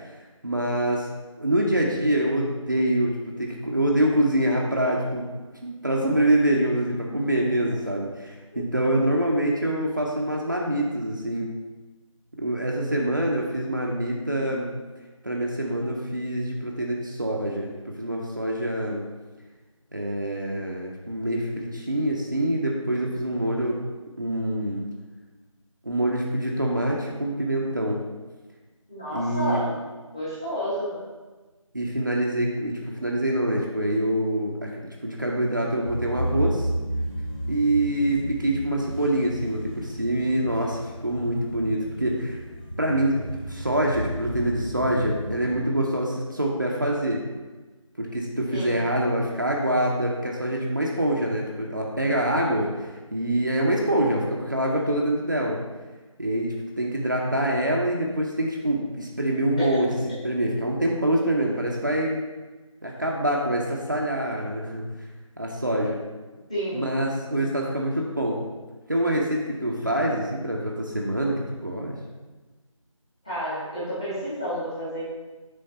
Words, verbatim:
Mas no dia a dia eu odeio, tipo, ter que, eu odeio cozinhar pra, tipo, pra sobreviver, digamos assim, pra comer mesmo, sabe? Então eu normalmente eu faço umas marmitas, assim. Eu- Essa semana eu fiz marmita, pra minha semana eu fiz de proteína de soja. Tipo, eu fiz uma soja é, tipo, meio fritinha assim, e depois eu fiz um molho, um, um molho tipo de tomate com pimentão. Nossa, E gostoso. E finalizei, e, tipo, finalizei não, né? Tipo, aí eu, a- tipo, de carboidrato eu botei um arroz e piquei, tipo, uma cebolinha, assim, botei por cima e, nossa, ficou muito bonito. Porque, pra mim, tipo, soja, tipo, proteína de soja, ela é muito gostosa se tu souber fazer. Porque se tu fizer Sim. errado, ela vai ficar aguada, porque a soja é tipo uma esponja, né? Tipo, ela pega a água e é uma esponja, ela fica com aquela água toda dentro dela. E aí, tipo, tu tem que hidratar ela e depois tu tem que, tipo, espremer um monte, assim, espremer, ficar um tempão espremendo. Parece que vai acabar, começa a salhar a soja. Sim. Mas o resultado fica muito bom. Tem uma receita que tu faz, assim, pra, pra tua semana que tu gosta? Cara, eu tô precisando fazer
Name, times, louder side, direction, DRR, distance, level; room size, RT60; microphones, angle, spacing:
voice 1, 0.4-1.1 1.4-5.3 5.6-11.5 12.4-14.7 15.2-17.7 18.0-19.0 19.9-23.8 24.2-24.8 25.8-28.0 29.1-29.6 31.7-36.7 37.5-42.4 42.8-43.2 43.5-47.2 48.0-55.6 56.2-59.9 60.2-62.2 62.8-64.8 65.4-66.0 66.7-68.4 68.9-72.0, right 1 dB, 35° right, -2 dB, 0.6 m, -25 dB
voice 2, 28.9-29.7 30.1-31.0 48.5-48.8 66.5-66.8 67.2-67.5 73.2-75.0, equal, 10° left, -11 dB, 1.1 m, -30 dB
sound 1, 35.8-45.6, equal, 10° right, 1.0 m, -33 dB
6.6 x 3.8 x 5.4 m, 1.2 s
figure-of-eight pair, 170°, 17 cm